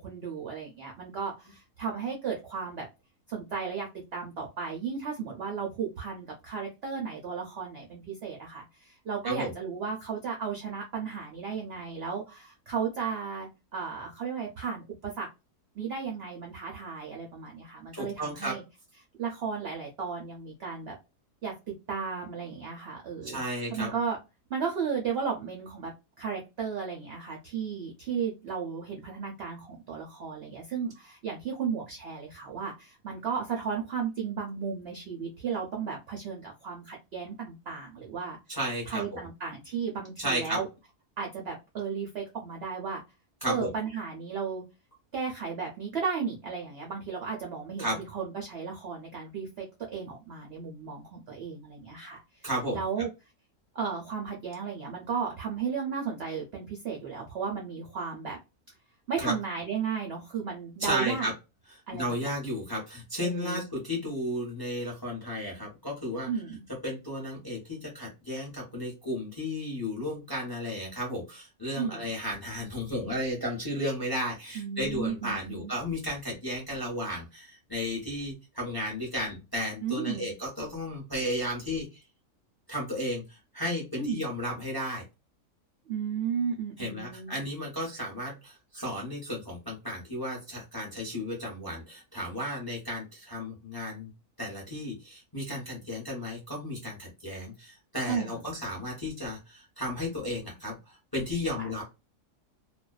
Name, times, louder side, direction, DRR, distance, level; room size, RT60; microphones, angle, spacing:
voice 1, 0.0-2.9 3.3-15.3 15.8-18.6 19.2-21.0 21.4-23.4 23.7-24.2 24.5-25.9 26.2-38.4 38.9-40.7 41.2-43.0 43.5-44.6 45.1-47.9 48.1-53.1 53.7-58.4 59.1-61.3 61.9-62.3 63.2-63.7 66.3-66.6 71.7-72.1 74.5-75.7 79.8-80.3 83.9-84.2 85.9-87.4 98.1-98.5 101.5-101.7, right 6 dB, 65° right, 0 dB, 0.6 m, -34 dB
voice 2, 17.9-18.6 23.2-23.9 38.5-39.2 40.2-40.6 43.4-43.7 47.8-48.0 52.4-52.8 59.2-59.3 60.8-61.3 61.7-66.3 66.8-82.0 82.7-85.0 86.8-94.1 94.4-101.8, equal, 20° left, -2 dB, 0.6 m, -34 dB
2.4 x 2.2 x 2.3 m, 0.26 s
omnidirectional pair, 1.6 m